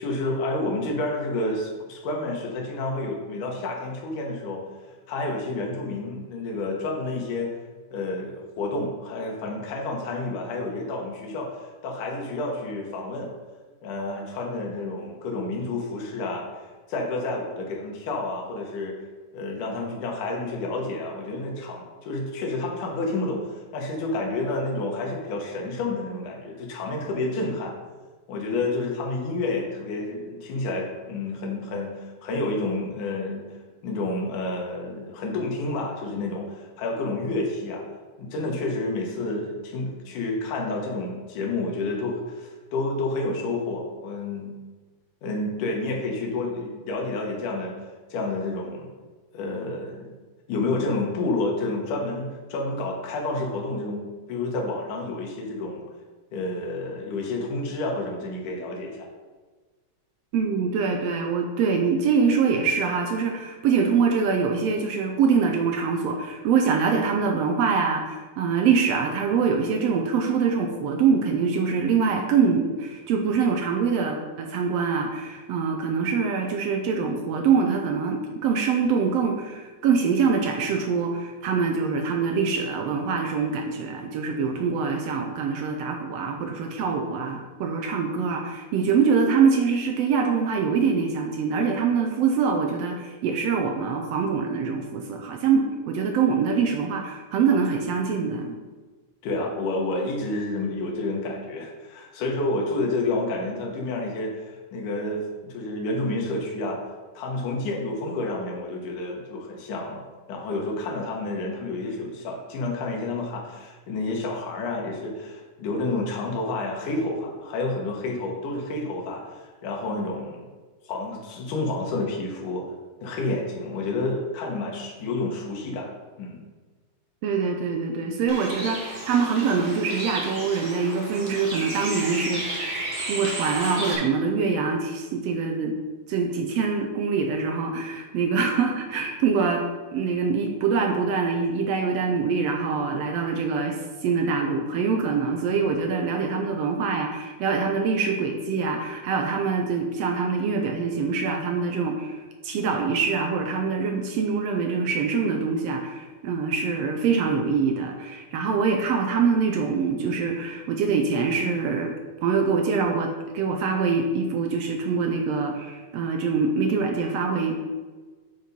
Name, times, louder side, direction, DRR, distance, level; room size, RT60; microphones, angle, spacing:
voice 1, 0.0-4.6 5.1-7.5 7.9-13.3 13.8-18.9 19.3-27.7 28.3-33.5 33.8-37.8 38.2-44.6 45.2-47.8 48.1-48.9 49.3-50.1 50.5-55.9 56.3-59.1 99.2-106.8 107.1-110.0 110.3-120.4 120.8-122.6 123.0-125.9 126.2-126.4, left 2 dB, 80° left, 0 dB, 2.7 m, -29 dB
voice 2, 60.3-98.6 127.2-132.7 133.0-135.7 136.1-139.6 139.9-161.9 162.2-167.5, right 5 dB, 80° right, 3 dB, 1.4 m, -24 dB
Bird, 128.3-133.9, right 1 dB, 30° right, 1.3 m, -33 dB
7.7 x 4.4 x 5.2 m, 1.3 s
omnidirectional pair, 3.6 m